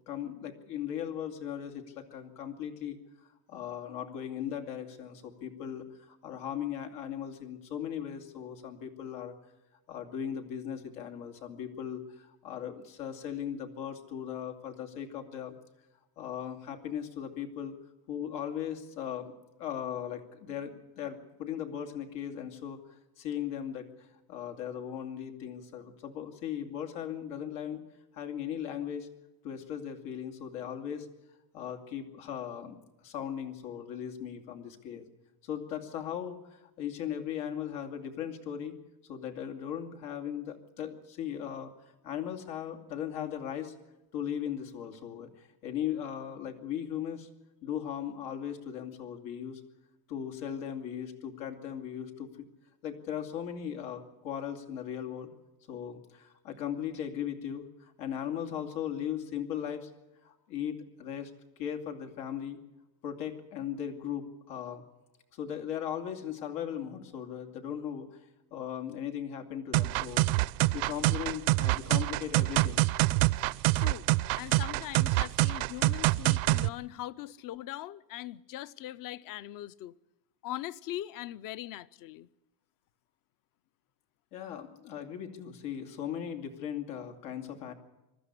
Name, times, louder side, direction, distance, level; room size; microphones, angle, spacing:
voice 1, 0.0-3.0 3.5-9.4 9.9-15.5 16.2-17.8 18.1-19.3 19.6-27.8 28.1-29.1 29.4-31.1 31.5-32.8 33.0-35.1 35.4-38.8 39.1-41.7 42.0-43.7 44.1-47.3 47.6-49.6 50.1-52.3 52.8-55.3 55.7-59.9 60.2-61.3 61.6-62.6 63.0-64.8 65.3-68.1 68.5-70.3 70.7-72.9 84.3-87.7, left 9 dB, 90° left, 2.6 m, -38 dB
sound 1, 69.7-76.7, right 20 dB, 70° right, 0.6 m, -26 dB
voice 2, 74.4-79.9 80.4-82.3, left 14 dB, 45° left, 0.6 m, -41 dB
23.5 x 12.5 x 9.7 m
cardioid pair, 140°, 48 cm